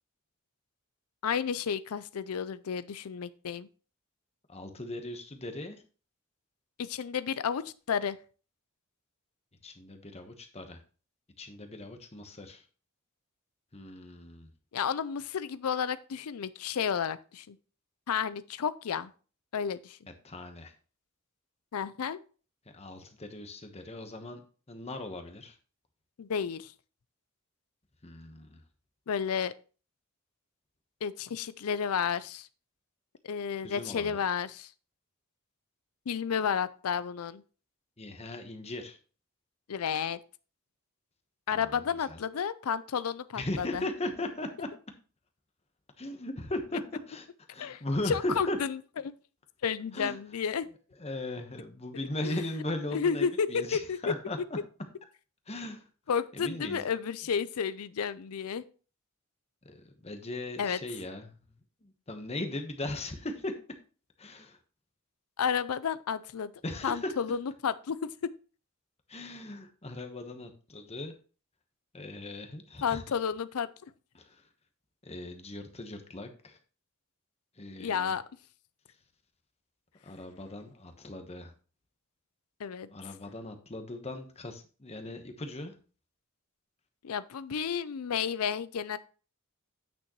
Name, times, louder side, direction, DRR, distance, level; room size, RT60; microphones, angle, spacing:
voice 1, 1.2-3.7 6.8-8.2 14.7-17.6 18.1-19.1 19.5-20.0 21.7-22.2 26.2-26.7 29.1-29.5 31.0-32.5 33.2-34.7 36.1-37.4 39.7-40.2 41.5-43.8 47.6-48.8 49.0-49.1 49.6-50.7 52.2-52.4 52.9-54.1 56.1-58.6 60.6-60.8 65.4-66.5 66.8-68.3 72.8-73.7 77.8-78.2 82.6-82.9 87.0-89.0, left 7 dB, 85° left, 16 dB, 0.5 m, -31 dB
voice 2, 4.5-5.8 9.6-10.8 11.4-12.6 13.7-14.5 20.2-20.7 22.7-25.6 28.0-28.6 33.6-34.2 38.0-39.0 41.5-42.2 43.3-44.7 46.0-47.3 47.5-48.6 49.9-50.2 51.0-54.6 55.5-55.9 56.3-56.9 59.6-63.5 64.2-64.6 66.6-67.1 69.1-71.2 71.9-73.0 74.1-74.5 75.0-76.6 77.5-78.2 80.0-81.5 82.9-85.7, left 1 dB, 30° left, 6 dB, 1.1 m, -38 dB
8.7 x 6.4 x 3.0 m, 0.37 s
head